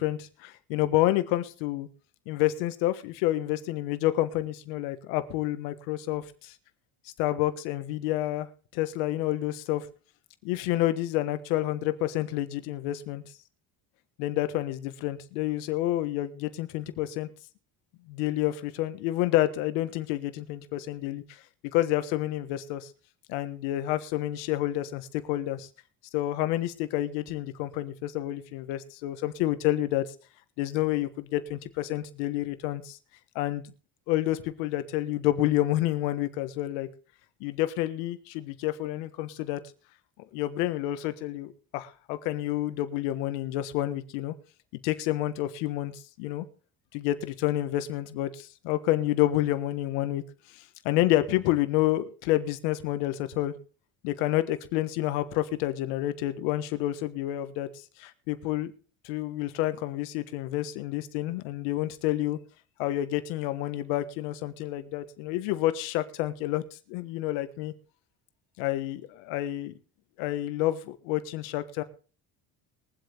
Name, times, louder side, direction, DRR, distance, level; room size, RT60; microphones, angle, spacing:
voice 1, 0.0-1.9 2.3-6.5 7.2-8.5 8.7-9.9 10.4-13.2 14.2-17.3 18.1-21.4 21.7-22.9 23.3-25.7 26.1-30.0 30.6-33.0 33.3-33.7 34.1-36.9 37.4-39.6 40.3-44.3 44.8-45.9 46.2-46.4 46.9-50.2 50.5-53.5 54.0-57.7 58.0-58.7 59.0-62.4 62.8-67.7 68.6-69.7 70.2-71.8, left 15 dB, 85° left, 11 dB, 1.5 m, -29 dB
22.5 x 8.0 x 3.4 m, 0.38 s
supercardioid pair, 80°, 46 cm